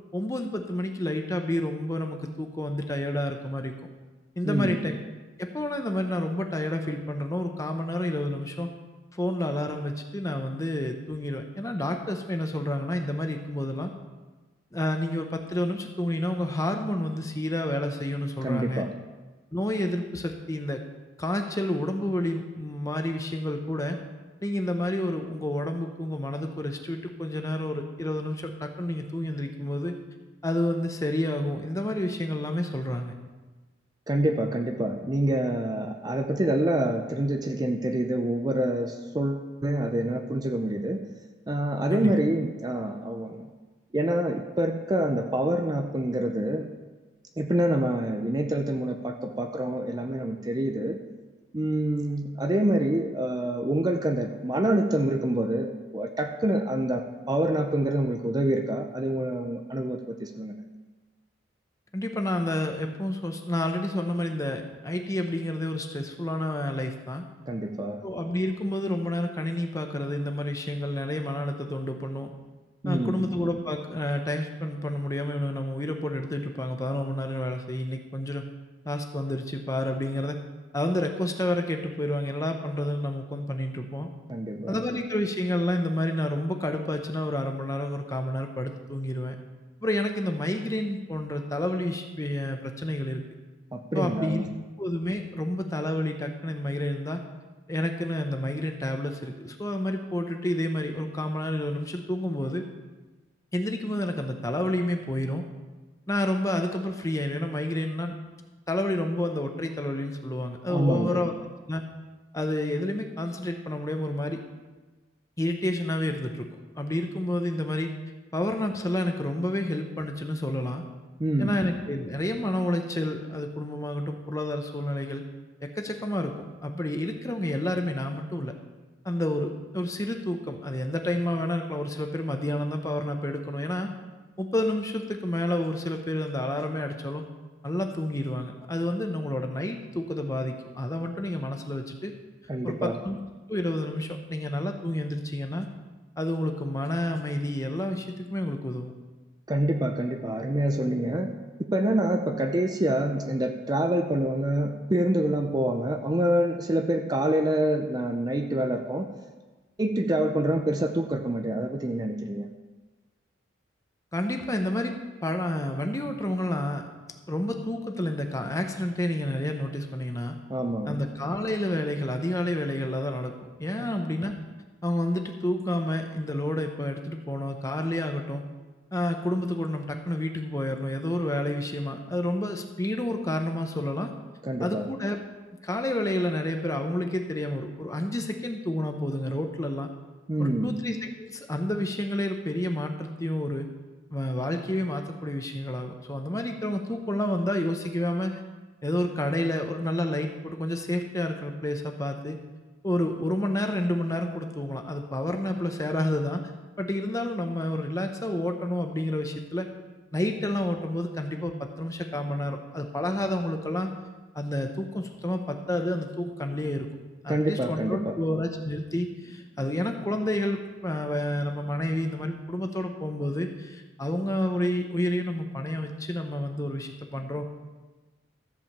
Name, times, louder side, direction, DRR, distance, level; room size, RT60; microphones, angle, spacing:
voice 1, 0.1-3.7 4.4-5.0 5.4-8.7 9.1-13.9 14.7-18.9 19.5-20.8 21.2-24.0 24.4-29.9 30.4-33.1 41.9-42.1 61.9-67.2 68.0-72.3 72.8-78.4 78.8-80.4 80.7-84.1 84.7-89.4 89.8-93.2 93.9-94.5 94.8-97.2 97.7-102.7 103.5-105.4 106.1-108.1 108.7-111.3 111.7-111.8 112.3-114.4 115.4-116.5 116.8-117.9 118.3-120.8 121.4-125.2 125.6-126.3 126.6-128.5 129.0-133.9 134.4-137.3 137.6-142.1 142.6-143.2 143.5-145.7 146.2-148.9 164.1-164.9 165.2-166.9 167.3-170.4 170.8-173.3 173.6-174.3 174.8-178.4 178.9-184.1 184.6-185.2 185.6-189.9 190.4-193.7 194.1-198.4 198.8-202.4 202.8-206.4 206.8-209.7 210.1-213.9 214.3-216.9 217.2-227.4, left 1 dB, 15° left, 5 dB, 0.8 m, -29 dB
voice 2, 4.4-4.8 18.4-19.0 34.1-41.1 41.5-43.5 43.9-46.7 47.4-51.0 51.5-60.6 67.5-68.0 72.8-73.3 84.3-84.8 93.7-94.5 110.7-111.2 121.2-121.6 142.5-143.0 149.5-159.2 159.8-162.5 170.5-171.0 173.8-173.9 184.4-184.9 190.3-190.8 217.3-218.2, right 1 dB, 20° right, 5 dB, 0.5 m, -27 dB
14.0 x 5.1 x 7.2 m, 1.2 s
head